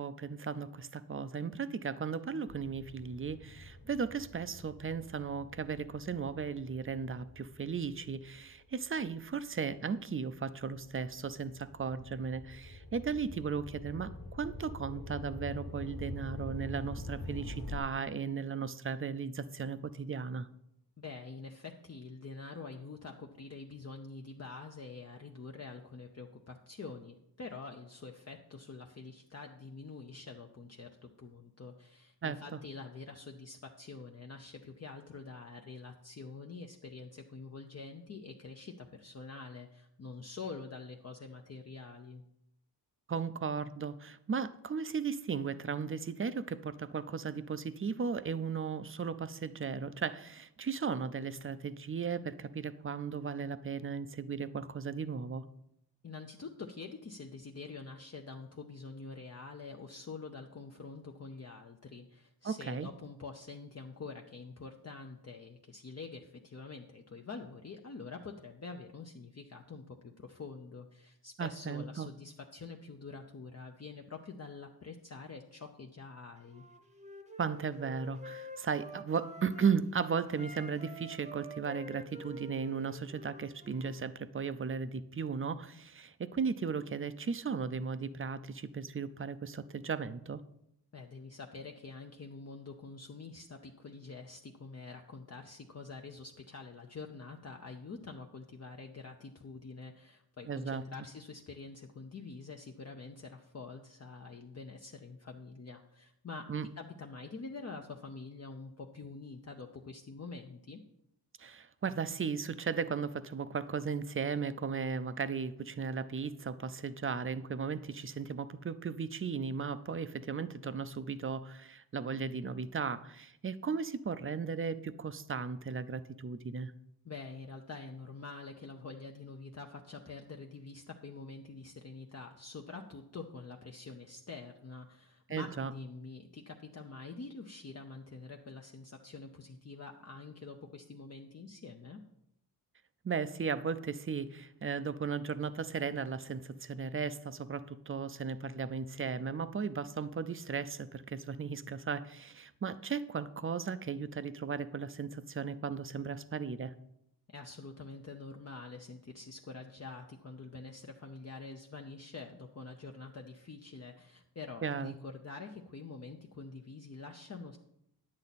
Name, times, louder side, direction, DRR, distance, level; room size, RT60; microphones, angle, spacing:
voice 1, 0.0-20.5 32.2-32.6 43.1-55.4 62.4-62.9 71.4-72.1 77.4-90.4 100.5-100.8 106.5-106.7 111.4-126.7 135.3-135.7 143.0-156.7 164.6-164.9, right 6 dB, 35° right, 13 dB, 0.5 m, -36 dB
Freak Ambience, 2.5-9.2 9.8-17.8, left 2 dB, 60° left, 1.4 m, -46 dB
voice 2, 21.0-42.2 56.0-76.7 90.9-106.5 106.8-110.8 127.0-142.0 157.3-167.6, left 4 dB, 40° left, 2 dB, 0.7 m, -46 dB
Wind instrument woodwind instrument, 76.5-79.8 80.3-84.0, right 1 dB, 15° right, 0.9 m, -48 dB
10.0 x 8.6 x 4.1 m, 0.77 s
wide cardioid pair, 110°, 40 cm